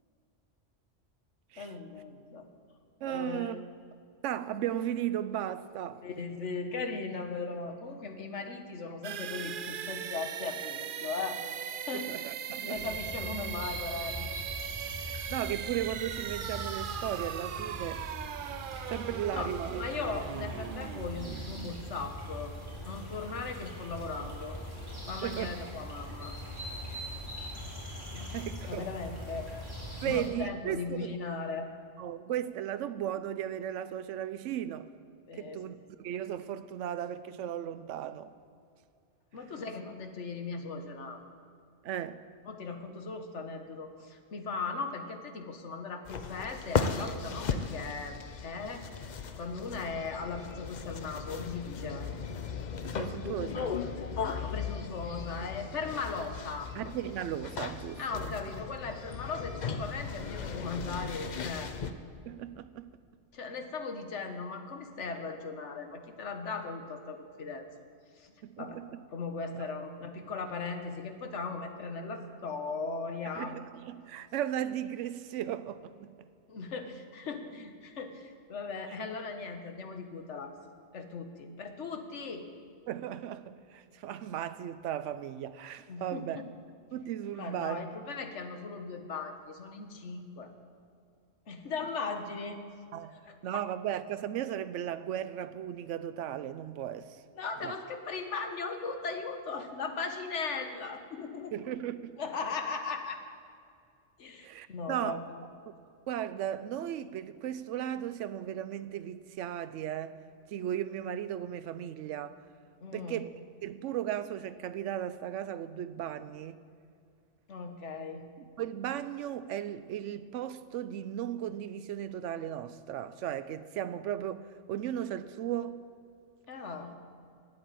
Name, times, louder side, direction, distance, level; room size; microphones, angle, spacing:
voice 1, 1.6-2.5 3.1-3.6 6.0-11.4 11.9-12.3 12.6-14.3 19.3-22.5 22.8-24.6 25.0-26.3 28.1-29.5 30.0-31.7 35.3-35.6 39.3-41.2 42.5-48.2 48.4-48.8 49.4-52.1 54.2-56.7 58.0-61.7 63.3-67.7 68.2-68.8 69.1-73.5 76.5-80.6 80.9-82.5 85.9-86.4 87.3-90.5 91.5-92.6 93.2-93.6 97.3-101.5 102.2-103.2 104.2-105.4 112.8-113.2 117.5-118.3 126.5-126.9, left 4 dB, 75° left, 1.5 m, -38 dB
voice 2, 3.0-3.6 4.2-6.0 11.9-12.9 14.8-18.0 18.9-19.8 25.2-25.5 28.1-28.9 30.0-31.2 32.0-34.9 35.4-35.8 36.0-38.3 41.8-42.2 52.9-53.9 56.7-58.3 62.3-62.9 68.4-69.0 69.5-69.7 73.3-76.1 82.9-86.4 86.9-87.8 92.9-97.2 97.6-97.7 101.5-102.2 104.4-105.2 106.1-110.2 110.5-112.4 112.9-113.3 113.6-116.6 118.4-125.8, right 11 dB, 80° right, 0.9 m, -36 dB
sound 1, 9.0-22.7, right 9 dB, 60° right, 0.6 m, -39 dB
sound 2, 12.7-30.3, equal, 20° right, 3.2 m, -42 dB
sound 3, 46.0-61.9, left 5 dB, 45° left, 0.7 m, -37 dB
12.5 x 8.5 x 9.2 m
omnidirectional pair, 1.2 m